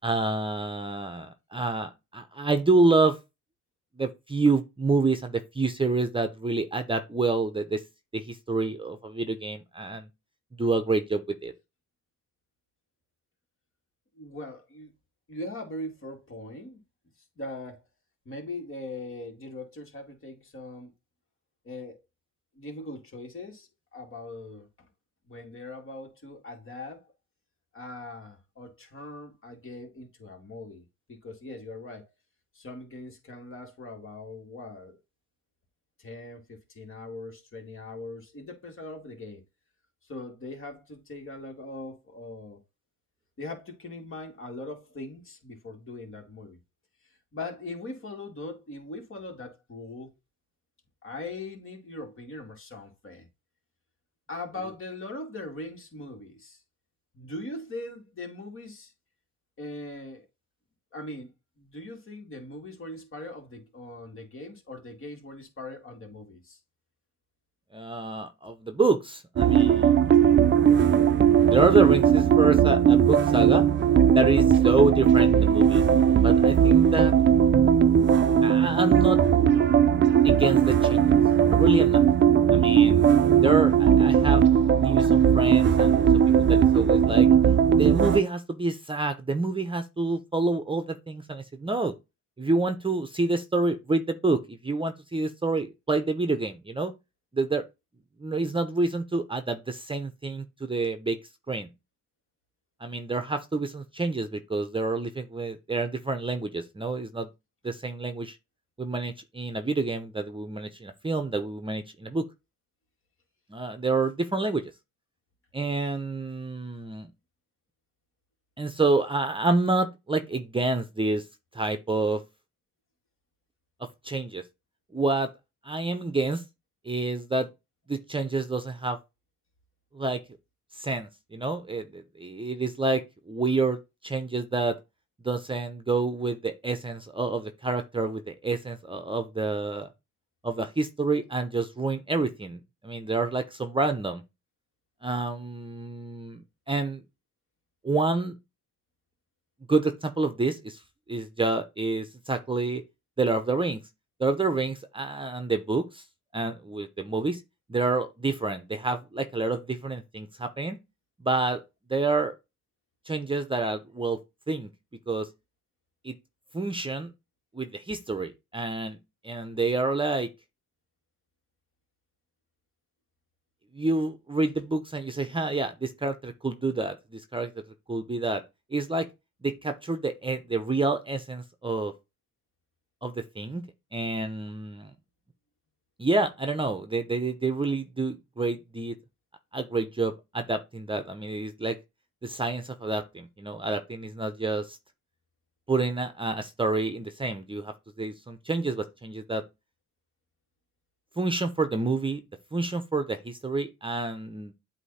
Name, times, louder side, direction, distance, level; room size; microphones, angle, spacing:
voice 1, 0.0-3.2 4.0-7.8 8.1-10.1 10.6-11.5 67.7-70.3 71.5-73.6 74.1-75.8 76.2-77.1 78.4-79.2 80.2-81.1 81.5-82.0 82.5-83.1 83.4-84.4 84.8-87.3 87.8-91.9 92.4-96.9 97.3-97.6 98.2-101.2 101.5-101.7 102.8-107.3 107.6-108.4 108.8-112.2 113.5-114.7 115.5-117.1 118.6-121.2 121.5-122.2 124.0-124.4 124.9-125.3 125.6-126.4 126.8-127.5 127.9-129.0 129.9-130.2 130.8-133.8 134.0-134.8 135.2-139.9 140.4-144.2 145.0-147.0 147.8-148.4 149.7-150.8 151.1-152.8 153.2-153.8 154.2-156.0 156.3-157.4 157.7-160.8 161.2-161.6 161.9-162.3 163.1-164.2 164.5-164.7 165.1-165.3 166.0-166.1 166.5-167.1 167.5-169.0 169.2-170.3 173.7-177.5 177.9-178.4 178.7-179.1 179.4-181.9 183.0-183.6 183.9-184.9 186.0-188.9 189.5-191.8 192.2-194.8 195.7-199.4 201.2-202.2 202.5-204.5, right 3 dB, 15° right, 0.8 m, -28 dB
voice 2, 14.2-14.9 15.3-16.8 17.4-17.8 18.3-20.9 21.6-22.0 22.5-24.9 25.3-27.1 27.7-32.1 32.5-35.0 36.0-39.4 40.0-42.6 43.4-46.6 47.3-50.1 51.0-53.3 54.3-56.6 57.1-58.9 59.6-60.3 60.9-66.6, left 2 dB, 45° left, 2.4 m, -40 dB
sound 1, 69.4-88.2, right 9 dB, 40° right, 0.5 m, -19 dB
8.1 x 2.9 x 4.2 m
cardioid pair, 90°, 30 cm